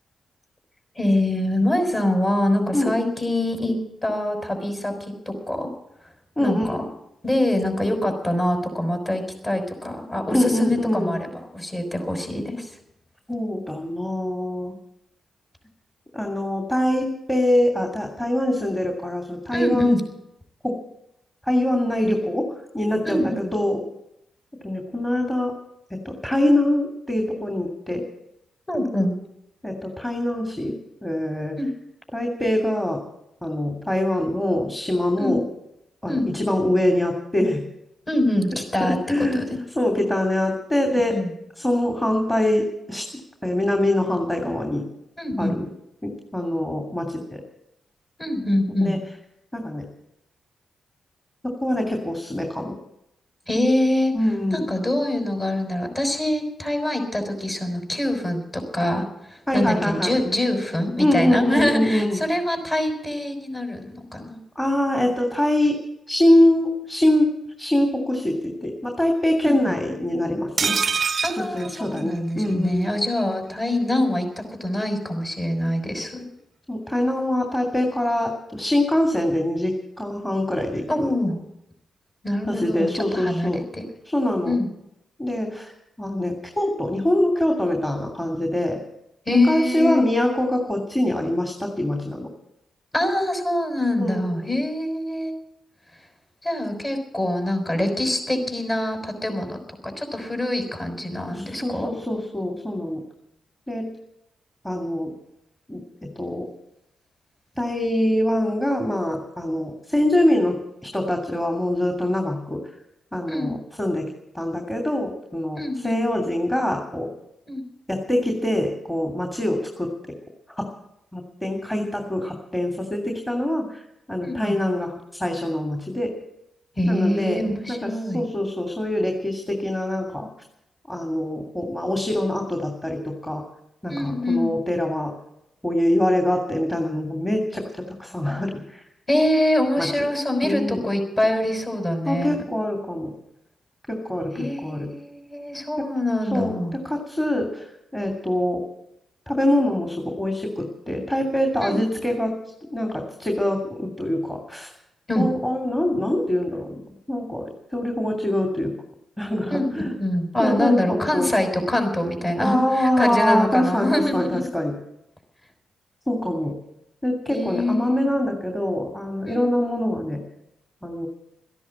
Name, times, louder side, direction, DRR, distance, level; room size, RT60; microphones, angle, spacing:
voice 1, 1.0-5.7 6.4-6.9 7.2-12.7 19.5-20.0 23.0-23.3 28.7-29.2 31.6-31.7 35.2-35.4 36.1-36.3 38.1-39.6 40.9-41.3 45.2-45.6 48.2-49.0 53.5-54.1 54.5-64.4 69.4-69.6 71.2-76.2 80.9-81.4 82.2-83.9 84.4-84.7 89.3-90.1 92.9-95.3 96.4-99.6 100.0-101.9 113.3-113.5 115.6-116.0 117.5-117.6 124.2-124.5 126.8-128.2 133.9-134.5 139.1-142.4 144.3-146.7 151.6-151.8 155.1-155.3 159.5-159.7 160.0-164.5 167.3-168.1 169.3-169.5, left 1 dB, 30° left, 5 dB, 5.7 m, -24 dB
voice 2, 6.4-6.8 10.3-11.2 13.3-14.7 16.1-20.0 20.6-20.8 21.5-22.5 22.7-23.8 24.6-25.5 26.0-28.0 29.6-30.7 31.0-31.6 32.1-33.0 33.4-35.4 36.0-37.6 39.1-39.4 39.7-41.2 41.6-43.1 43.4-44.8 45.4-45.7 46.0-47.4 48.8-49.0 49.5-49.9 51.4-52.8 54.1-54.7 59.5-60.1 61.0-62.2 64.6-65.8 66.1-70.8 71.4-72.9 76.7-81.1 82.5-83.6 84.1-84.5 85.2-85.7 86.0-88.8 89.3-92.3 94.0-94.5 101.3-103.0 103.7-103.9 104.6-105.1 105.7-106.5 107.6-110.6 110.8-112.6 113.1-114.1 114.3-117.1 117.9-119.9 121.1-123.8 124.1-124.9 125.2-126.1 126.9-127.4 127.7-130.3 130.9-133.4 133.8-135.1 135.6-138.8 139.8-139.9 140.4-140.8 142.0-143.1 143.9-144.9 145.8-145.9 146.3-146.5 146.8-148.6 149.3-152.3 152.7-154.7 155.2-156.8 157.1-158.7 159.2-159.9 160.4-161.3 162.4-164.7 166.1-166.6 167.0-170.2 170.8-171.1, left 1 dB, 15° left, 2 dB, 2.9 m, -24 dB
sound 1, 70.6-72.5 72.8-72.9 73.2-73.3, right 5 dB, 55° right, 0.5 m, -25 dB
14.0 x 11.0 x 8.7 m, 0.81 s
supercardioid pair, 50°, 0 cm